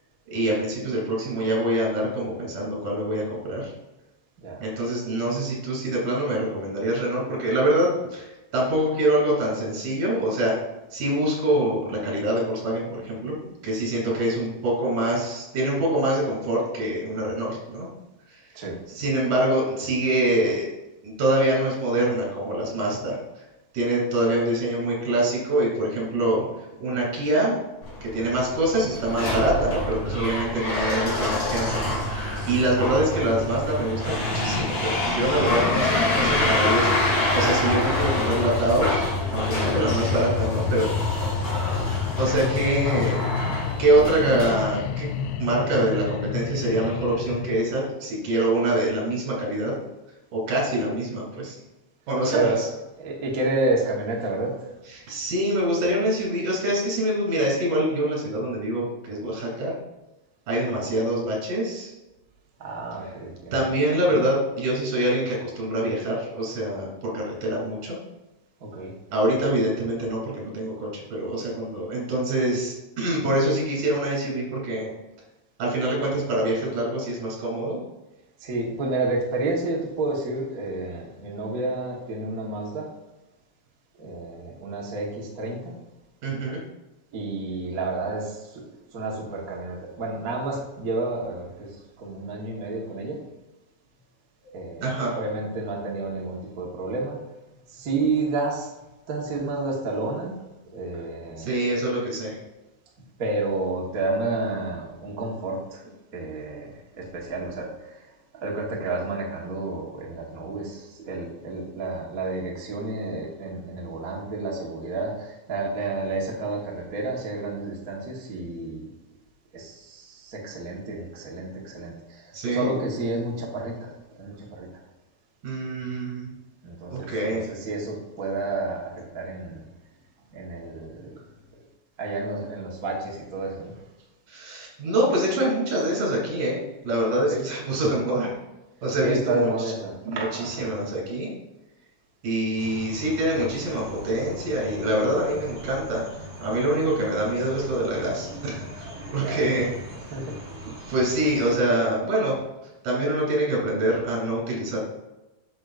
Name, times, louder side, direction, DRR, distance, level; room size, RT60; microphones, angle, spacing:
voice 1, 0.3-3.7 4.6-10.6 10.9-17.9 18.3-18.4 18.9-20.7 21.0-23.2 23.7-27.6 28.0-41.5 42.2-43.3 43.8-45.1 45.4-49.7 50.3-51.6 52.1-52.7 54.9-59.7 60.5-61.9 63.5-68.0 69.1-74.9 75.6-77.8 86.2-86.6 94.8-95.2 101.4-102.4 122.3-122.8 125.4-126.3 126.9-127.5 134.3-138.3 138.8-139.7 140.0-141.3 142.2-146.0 146.4-148.9 149.1-149.7 150.9-152.4 152.8-154.8, right 1 dB, 80° right, -3 dB, 4.4 m, -25 dB
sound 1, 27.8-45.3, left 1 dB, 60° left, 3.5 m, -27 dB
sound 2, 34.1-47.6, left 7 dB, 80° left, 1.6 m, -30 dB
voice 2, 52.3-52.6 53.0-54.7 60.6-60.9 62.6-63.7 68.6-68.9 78.4-82.9 84.0-85.7 87.1-88.6 88.9-91.7 92.0-93.2 94.4-94.8 95.1-97.2 97.7-98.7 99.1-100.3 100.7-101.5 103.2-105.8 106.1-108.0 108.3-118.9 119.5-123.9 124.2-124.7 126.6-129.7 130.3-131.2 132.0-133.7 137.3-137.4 139.0-140.7 149.1-149.5 150.1-150.4, right 2 dB, 45° right, -2 dB, 1.2 m, -30 dB
sound 3, 142.6-151.6, right 1 dB, 60° right, 3.2 m, -40 dB
8.9 x 6.8 x 2.5 m, 1.0 s
omnidirectional pair, 3.5 m